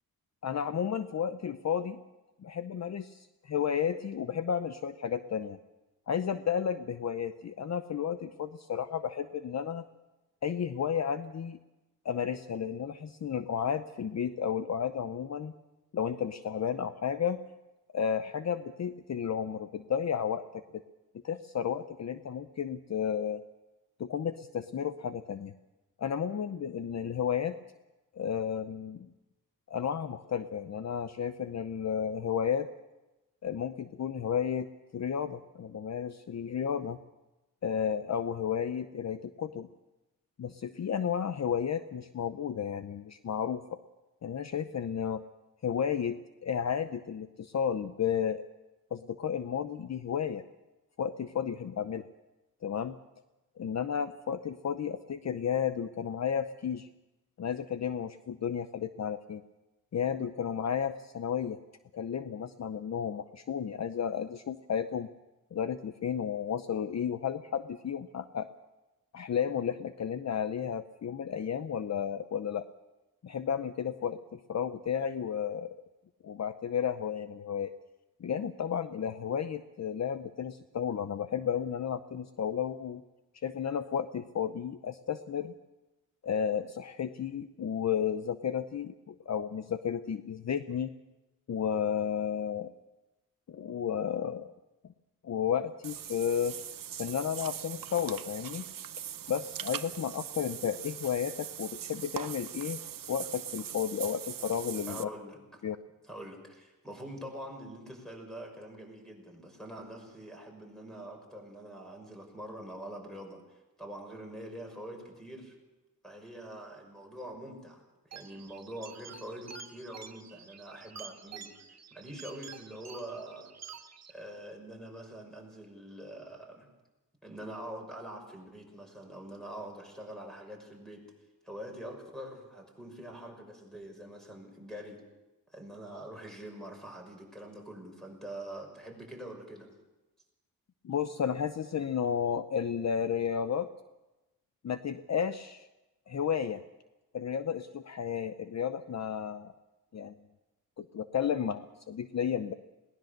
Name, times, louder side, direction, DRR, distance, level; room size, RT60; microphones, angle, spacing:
voice 1, 0.4-2.0 2.4-5.6 6.1-9.8 10.4-11.6 12.0-15.5 15.9-17.4 17.9-20.8 21.2-23.4 24.0-25.5 26.0-27.6 28.1-29.1 29.7-32.7 33.4-37.0 37.6-39.7 40.4-43.6 44.2-45.2 45.6-48.4 48.9-50.4 51.0-52.0 52.6-53.0 53.6-56.9 57.4-59.4 59.9-61.6 61.9-65.1 65.5-68.5 69.1-72.6 73.2-75.7 76.2-77.7 78.2-83.0 83.4-85.5 86.2-90.9 91.5-92.7 93.5-94.5 95.2-96.5 97.0-98.6 99.3-102.8 103.1-105.1 105.6-105.8 140.8-143.7 144.6-145.7 146.1-146.6 147.1-149.5 149.9-150.1 150.8-152.5, left 8 dB, 50° left, 11 dB, 0.7 m, -32 dB
Water / Bathtub (filling or washing), 95.8-105.0, right 10 dB, 65° right, 0.8 m, -41 dB
voice 2, 104.9-105.6 106.1-113.4 113.8-115.5 116.0-121.5 121.9-123.5 124.1-126.7 127.2-131.0 131.4-135.0 135.5-139.7, right 1 dB, ahead, 2 dB, 6.2 m, -44 dB
sound 1, 118.1-124.1, right 6 dB, 45° right, 1.5 m, -49 dB
21.5 x 18.5 x 6.6 m, 1.0 s
wide cardioid pair, 105°, 36 cm